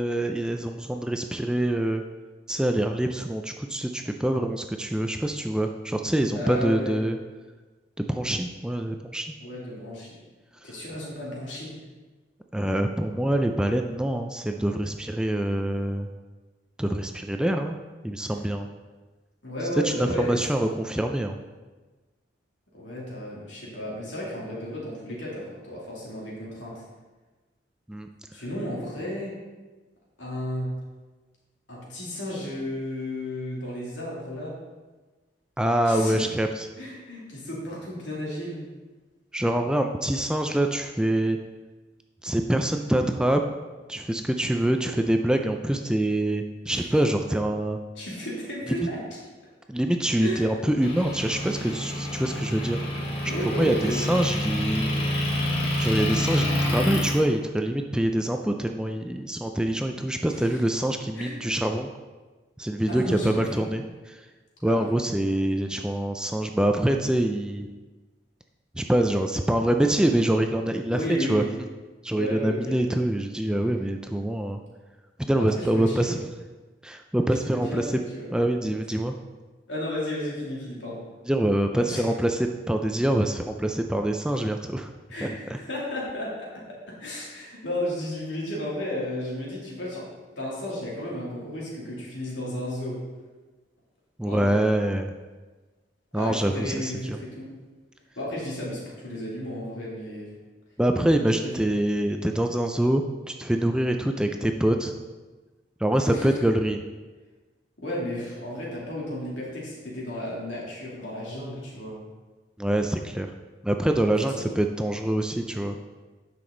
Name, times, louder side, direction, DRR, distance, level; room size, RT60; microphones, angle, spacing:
voice 1, 0.0-2.0 2.5-7.2 8.0-9.3 12.5-16.1 16.8-17.8 18.0-18.7 19.8-21.4 27.9-28.1 35.6-36.5 39.3-41.4 42.2-43.4 43.9-47.8 49.7-53.0 53.6-54.9 55.8-61.9 62.6-63.8 64.1-64.2 64.6-67.7 68.8-71.0 71.3-71.4 72.0-74.6 75.3-76.2 76.8-78.0 78.3-79.1 81.3-84.9 85.2-85.3 94.2-95.1 96.1-97.2 100.8-104.9 105.8-106.8 112.6-113.3 113.6-115.8, right 1 dB, 5° right, 5 dB, 0.3 m, -25 dB
voice 2, 6.3-7.0 9.4-10.2 10.6-11.7 18.3-18.4 19.4-20.4 22.7-26.8 28.3-29.3 30.2-30.7 31.7-34.5 35.8-36.2 36.8-38.6 44.6-44.8 46.7-46.9 48.0-49.0 50.2-50.4 53.2-54.2 60.3-60.6 61.1-61.5 62.9-63.6 64.6-64.8 70.9-71.5 72.1-72.8 75.4-76.1 77.4-78.3 79.7-81.0 81.7-82.0 85.1-90.1 90.4-93.0 94.2-94.6 96.1-97.5 98.2-100.3 101.4-101.6 106.1-106.4 107.8-112.0 114.2-114.3, left 1 dB, 80° left, -5 dB, 2.7 m, -33 dB
Motor vehicle (road) / Engine, 50.8-57.2, left 1 dB, 30° left, 1.6 m, -27 dB
9.2 x 6.0 x 3.8 m, 1.3 s
head